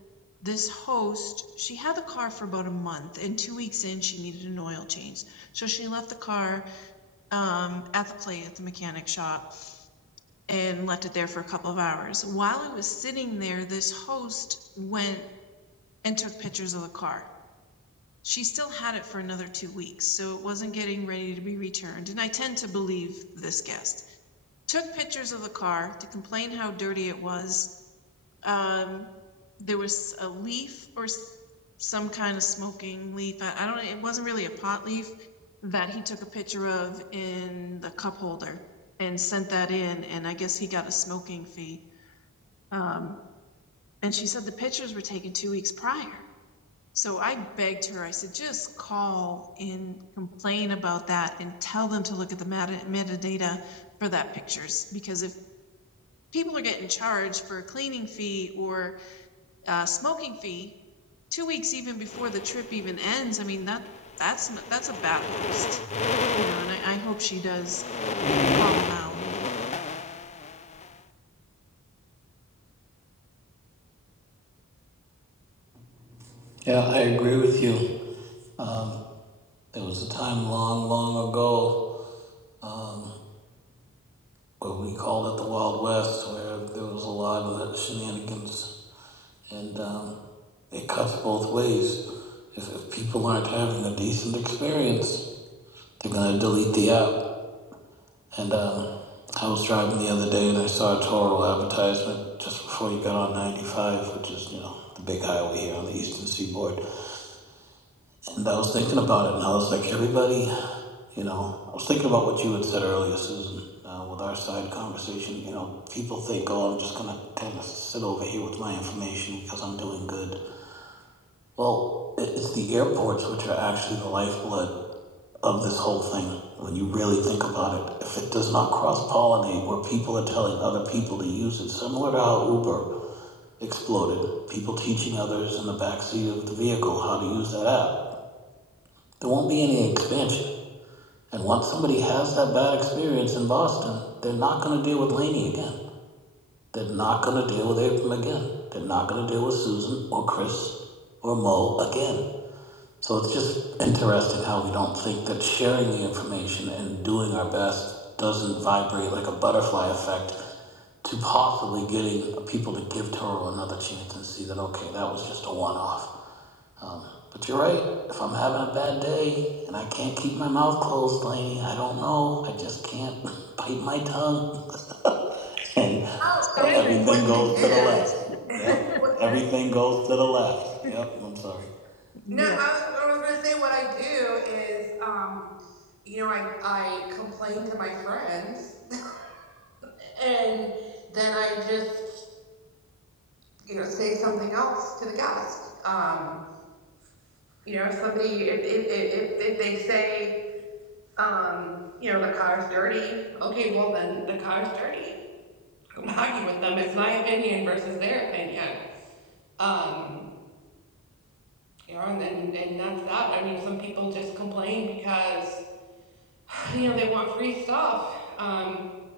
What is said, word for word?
this host, she had the car for about a month, and two weeks in, she needed an oil change. So she left the car um, at the plate at the mechanic shop and left it there for a couple of hours. While it was sitting there, this host went and took pictures of the car. She still had it for another two weeks, so it wasn't getting ready to be returned. And I tend to believe this guest. Took pictures of the car to complain how dirty it was. Um, there was a leaf or some kind of smoking leaf. I, I don't know, it wasn't really a pot leaf that he took a picture of in the cup holder and sent that in, and I guess he got a smoking fee. Um, and she said the pictures were taken two weeks prior. So I begged her, I said, just call and complain about that and tell them to look at the meta metadata for that pictures. Because if people are getting charged for a cleaning fee or a smoking fee two weeks even before the trip even ends, I mean, that that's that's a bad host. You know, and I, I hope she does call them out. Yeah, I agree with you. Um, there was a time long, long ago, um, what we called it the Wild West, where there was a lot of shenanigans, and um, it cuts both ways. If, if people aren't having a decent experience, they're going to delete the app. And um, I was driving the other day and I saw a Toro advertisement just before you got on ninety-five, which is, you know, the big highway here on the eastern seaboard. And I was thinking about it, and I was like, everybody, you know, I was thinking about what you had said earlier, Susan, uh, with our side conversation. You know, people think, oh, I'm just going to kind of sit over here with my information because I'm doing good. Well, it's the airports which are actually the lifeblood of this whole thing, when you really think about it. If it does not cross-pollinate where people are telling other people to use it, similar to how Uber exploded, people teaching others in the backseat of the vehicle how to use that app, there won't be any expansion. And once somebody has that bad experience in Boston, they're not going to deal with Lainey again. They're not going to deal with Abram again. They're not going to deal with Susan or Chris or Mo again. So it's just interesting how we don't think that sharing the information and doing our best doesn't vibrate like a butterfly effect to possibly getting people to give Toro another chance and see that, okay, that was just a one-off. Um, but you're right, if I'm having a bad day and I can't keep my mouth closed, Lainey, I don't know, I just can't bite my tongue. And everything goes to the left. Yep. Everything goes to the left. Yep, I'm sorry. No, I was, I was going to say what I do is, um, you know, I, I complain to my friends, and then I just, you know, say something else to the guest. Um, you know, if somebody, if, if, if, if they say, um, you know, the car's dirty, okay, well then the car's dirty. I'm not arguing with them. It's my opinion versus their opinion. Um, you know, and, and, and that's that. I mean, some people just complain because, you know, they want free stuff. Um,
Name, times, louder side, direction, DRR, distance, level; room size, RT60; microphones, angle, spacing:
voice 1, 0.4-6.9 7.3-9.8 10.5-14.5 14.8-15.2 16.0-17.3 18.2-23.9 24.7-27.7 28.4-29.1 29.6-31.3 31.8-35.1 35.6-38.6 39.0-41.8 42.7-43.2 44.0-46.2 46.9-55.3 56.3-59.2 59.6-60.7 61.3-63.8 64.2-65.8 66.3-68.0 68.5-69.2 176.6-178.0 178.3-179.4 180.8-180.9 182.1-182.6, left 4 dB, 70° left, 11 dB, 1.7 m, -30 dB
sound 1, 62.1-63.1 63.9-64.1 64.3-70.8, left 4 dB, 30° left, 1.0 m, -29 dB
voice 2, 76.6-78.3 78.6-79.0 79.7-82.1 82.6-83.2 84.6-90.2 90.7-95.3 95.7-97.1 98.3-107.4 108.2-110.8 111.1-121.0 121.6-121.8 122.2-124.8 125.4-133.3 133.6-137.9 139.2-140.5 141.3-145.8 146.7-150.7 151.2-152.2 152.5-152.8 153.0-157.8 158.2-166.4 166.8-178.0 178.6-178.8 179.2-181.7, right 1 dB, 15° right, 1 dB, 4.3 m, -26 dB
voice 3, 176.2-178.0 178.5-179.1 182.3-185.5 186.1-189.5 190.0-192.2 193.7-196.4 197.7-200.4 201.2-205.1 205.9-208.8 209.6-210.2 211.9-215.6 216.5-218.8, right 2 dB, 65° right, 2 dB, 7.8 m, -27 dB
24.5 x 23.5 x 9.4 m, 1.4 s
head